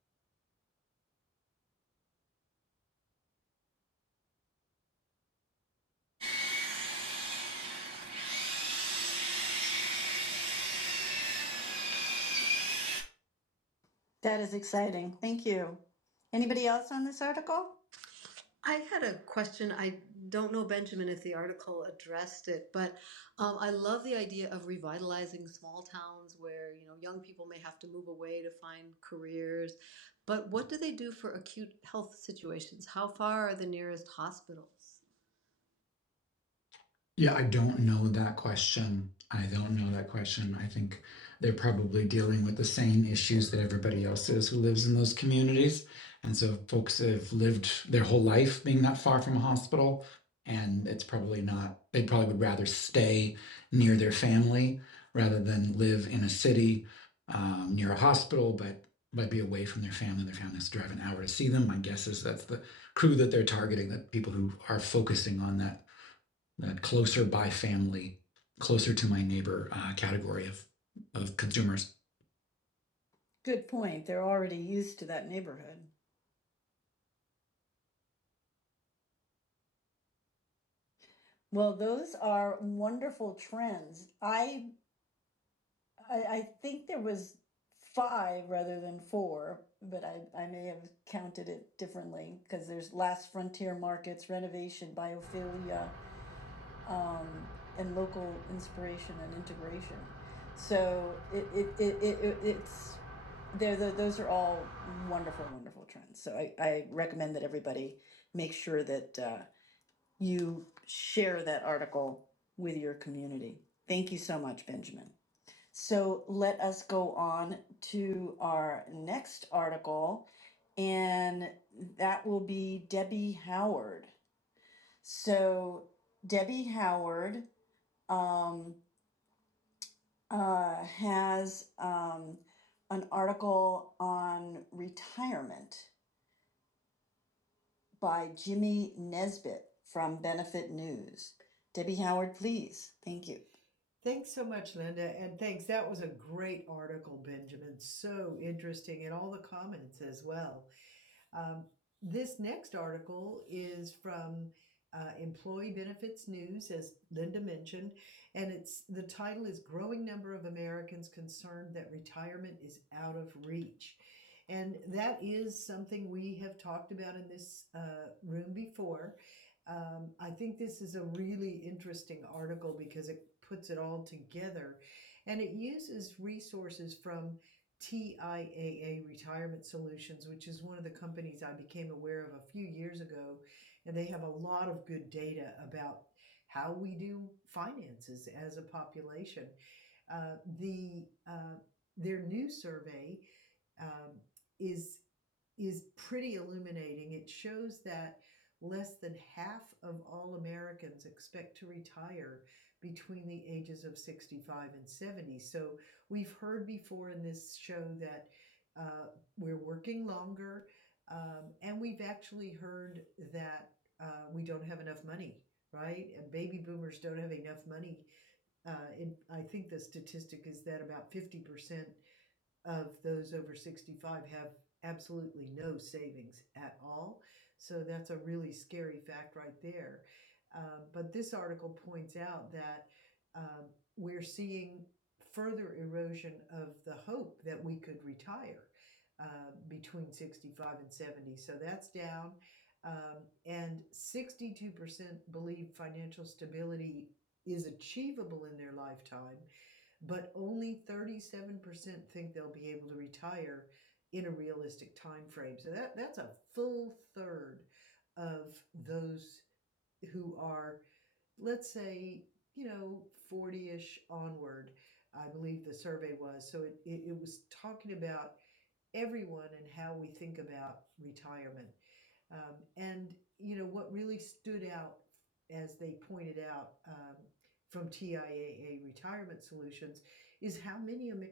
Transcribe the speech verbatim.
That is exciting. Thank you. Anybody else on this article? I had a question. I don't know, Benjamin, if the article addressed it, but um, I love the idea of revitalizing small towns where, you know, young people may have to move away to find careers. But what do they do for acute health situations? How far are the nearest hospitals? Yeah, I don't know that question. I don't know that question. I think they're probably dealing with the same issues that everybody else is who lives in those communities. And so folks have lived their whole life being that far from a hospital, and it's probably not, they probably would rather stay near their family rather than live in a city um, near a hospital, but but be away from their family. Their family has to drive an hour to see them. My guess is that's the crew that they're targeting, that people who are focusing on that that closer by family, closer to my neighbor uh, category of, of consumers. Good point. They're already used to that neighborhood. Well, those are wonderful trends. I, I, I think there was five rather than four, but I, I may have counted it differently because there's last frontier markets, renovation, biophilia, um, and local inspiration and integration. So it, it, it, it, it's there. The, those are all wonderful, wonderful trends. So I, I recommend that everybody make sure that uh, you share that article with your community. Thank you so much, Benjamin. So let us go on to our next article, and that will be Debbie Howard. So Debbie Howard um, uh, has um, an article on retirement by Jimmy Nesbitt from Benefit News. Debbie Howard, please. Thank you. Thanks so much, Linda, and thanks. That was a great article, Benjamin. So interesting, and all the comments as well. Um, this next article is from uh, Employee Benefits News, as Linda mentioned, and it's the title is Growing Number of Americans Concerned That Retirement is Out of Reach. And that is something we have talked about in this uh, room before. Um, I think this is a really interesting article because it puts it all together, and it uses resources from T I A A Retirement Solutions, which is one of the companies I became aware of a few years ago, and they have a lot of good data about how we do finances as a population. Uh, the uh, their new survey um, is is pretty illuminating. It shows that less than half of all Americans expect to retire between the ages of sixty-five and seventy. So we've heard before in this show that uh, we're working longer, um, and we've actually heard that uh, we don't have enough money, right? And baby boomers don't have enough money. Uh, and I think the statistic is that about fifty percent of those over sixty-five have absolutely no savings at all. So that's a really scary fact right there. Uh, but this article points out that uh, we're seeing further erosion of the hope that we could retire uh, between sixty-five and seventy. So that's down. Um, and sixty-two percent believe financial stability is achievable in their lifetime, but only thirty-seven percent think they'll be able to retire in a realistic time frame. So that, that's a full third of those who are, let's say, you know, forty-ish onward, I believe the survey was. So it, it, it was talking about everyone and how we think about retirement. Um, and, you know, what really stood out, as they pointed out um, from T I A A Retirement Solutions, is how many Americans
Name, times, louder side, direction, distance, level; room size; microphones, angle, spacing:
Sawing, 6.2-13.0, right 1 dB, 30° right, 0.7 m, -35 dB
voice 1, 14.2-15.8 16.3-17.7 73.4-75.9 81.5-84.7 86.0-87.3 87.9-95.9 96.3-96.4 96.8-97.5 97.8-103.0 103.5-109.5 110.2-112.2 112.6-113.6 113.9-115.1 115.5-120.5 120.8-124.1 124.7-124.8 125.0-125.8 126.2-127.4 128.1-128.7 130.3-132.4 132.9-135.9 138.0-139.6 139.9-141.3 141.7-143.4, left 2 dB, 15° left, 0.4 m, -36 dB
voice 2, 18.1-34.9, right 5 dB, 85° right, 0.5 m, -38 dB
voice 3, 37.2-39.1 39.3-50.2 50.5-58.7 59.1-66.1 66.6-68.1 68.6-70.6 71.1-71.8, left 2 dB, 70° left, 0.7 m, -30 dB
sound 1, 95.2-105.5, equal, 50° right, 1.4 m, -48 dB
voice 4, 144.0-151.0 151.3-151.6 152.0-154.5 154.9-173.2 173.5-177.3 177.8-186.0 186.2-191.6 192.0-193.2 193.8-194.2 194.6-194.8 195.6-198.1 198.6-208.5 208.8-209.1 209.4-210.6 211.1-213.6 214.0-215.3 215.7-218.0 218.6-221.9 222.6-224.5 224.8-230.3 230.5-232.8 233.3-233.7 234.0-234.8 235.3-238.9 239.2-242.3 242.8-247.0 247.5-253.6 254.1-256.3 256.5-257.6 258.2-258.5 258.7-259.4 260.0-260.7 261.4-262.2 262.6-263.0 263.3-264.7 265.1-268.3 268.9-271.7 272.3-273.1 273.4-274.9 275.5-277.3 277.7-281.3, right 1 dB, 65° right, 0.9 m, -43 dB
5.5 x 2.5 x 3.2 m
head